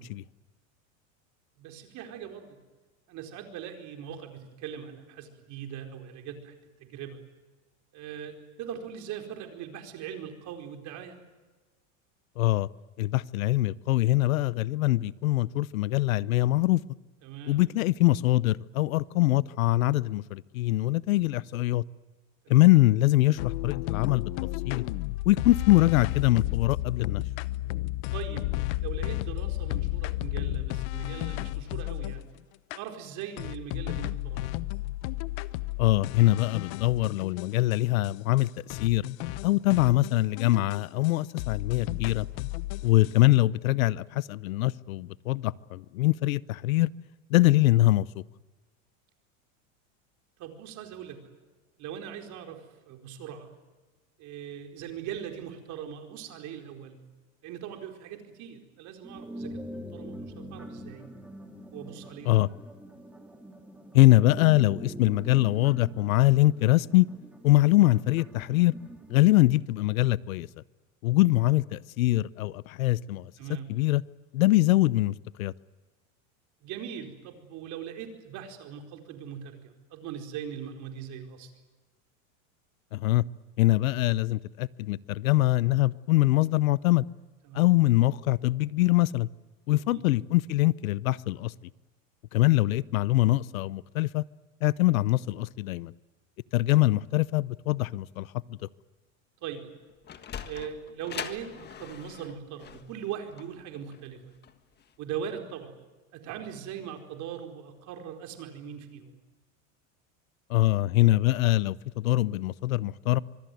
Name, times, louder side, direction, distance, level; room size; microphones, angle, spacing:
voice 1, 1.6-2.6 3.1-7.2 7.9-11.2 17.2-17.6 22.4-22.7 28.1-32.2 32.7-34.5 42.8-43.1 50.4-51.3 51.8-53.5 54.2-57.0 57.4-61.1 61.7-62.4 73.4-73.7 76.6-81.5 87.5-87.7 89.7-90.0 99.4-99.7 100.4-104.3 105.0-105.7 106.1-109.1, right 8 dB, 45° right, 4.7 m, -40 dB
voice 2, 12.4-12.7 13.0-16.8 17.5-21.8 22.5-24.3 24.6-24.8 25.3-27.2 35.8-39.0 39.4-42.3 42.8-46.9 47.3-48.2 62.2-62.5 63.9-67.1 67.4-68.7 69.1-70.5 71.0-73.3 73.7-74.0 74.3-75.5 82.9-83.2 83.6-87.0 87.5-89.3 89.7-91.5 92.3-94.2 94.6-95.9 96.5-98.3 110.5-113.2, left 17 dB, 85° left, 0.8 m, -23 dB
sound 1, 23.4-32.3 32.7-32.8 33.4-37.8 38.0-38.1 38.4-38.5 38.7-41.1 41.4-43.1, left 18 dB, 55° left, 1.0 m, -33 dB
sound 2, 59.0-69.3, equal, 5° right, 3.3 m, -44 dB
Sliding door, 99.8-105.0, left 8 dB, 25° left, 1.6 m, -42 dB
25.5 x 22.0 x 9.4 m
supercardioid pair, 135°, 40 cm